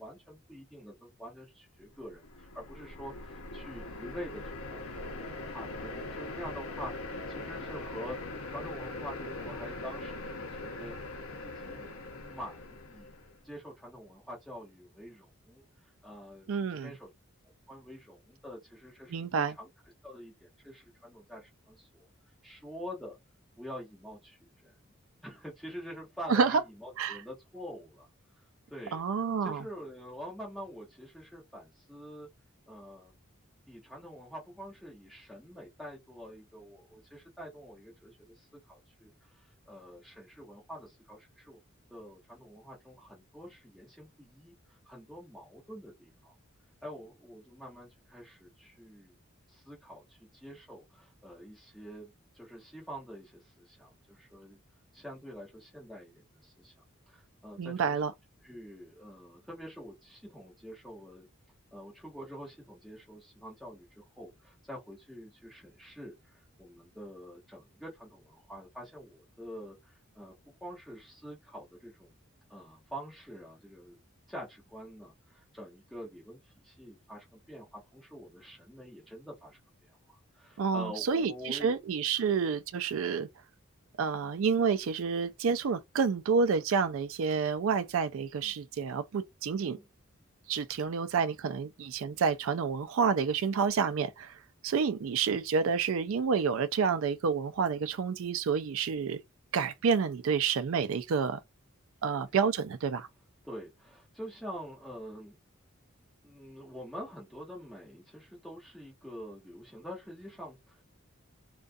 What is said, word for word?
完全不一定的，都完全是取决于个人，而不是说去一味的去看，就是那样的话，其实是和传统文化就是说还当时觉得自己满以接受传统文化教育为荣，呃，坚嗯，守观为荣的，其实这是明白。非常可笑的一点，这是传统价值观所说的不要以貌取人，其实这是犯了你以貌取人的错误了。对，就哦，是我要慢慢我其实是反思，呃，以传统文化不光是以审美带动了一个我，我其实带动我一个哲学的思考去，呃，审视文化的思考，审视我们的传统文化中很多是言行不一，很多矛盾的地方。哎，我我就慢慢去开始去思考，去接受，呃，一些就是西方的一些思想，就是说相对来说现代一点的思想。呃，在这里明白了。去呃，特别是我系统接受了，呃，我出国之后系统接受西方教育之后，再回去去审视我们的整一个传统文化，发现我的呃不光是思考的这种呃方式啊，这个价值观呢，整一个理论体系发生了变化，同时我的审美也真的发生了变化。呃，哦，所以其我实你是就是，呃，因为其实接触了更多的这样的一些外在的一个世界，而不仅仅只停留在你可能以前在传统文化的一个熏陶下面，所以你是觉得是因为有了这样的一个文化的一个冲击，所以是改变了你对审美的一个呃标准的，对吧？对，就像呃嗯，我们很多的美其实都是一个流行，但实际上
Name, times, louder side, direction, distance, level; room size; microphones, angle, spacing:
voice 1, 0.0-4.9 5.4-6.9 7.3-8.2 8.5-11.9 12.2-13.1 13.4-15.6 16.0-16.5 16.8-17.1 17.7-19.7 20.0-22.1 22.4-23.2 23.6-24.7 25.2-28.1 28.7-29.0 29.4-32.3 32.7-33.1 33.7-41.6 41.9-46.3 46.8-49.2 49.5-54.6 54.9-56.7 57.1-58.1 58.4-61.3 61.7-70.4 70.6-72.2 72.5-74.0 74.3-80.0 80.3-81.8 82.2-82.4 88.4-88.5 89.6-89.9 102.1-102.3 103.4-105.4 106.2-110.8, equal, ahead, 0.8 m, -46 dB
sound 1, 2.0-13.4, left 2 dB, 75° left, 0.7 m, -41 dB
voice 2, 16.5-16.9 19.1-19.5 26.3-26.6 27.0-27.2 28.9-29.6 57.6-58.1 80.6-83.3 84.0-89.8 90.5-94.3 94.6-99.2 99.5-101.4 102.0-103.1, right 5 dB, 70° right, 0.4 m, -29 dB
2.3 x 2.3 x 2.5 m
head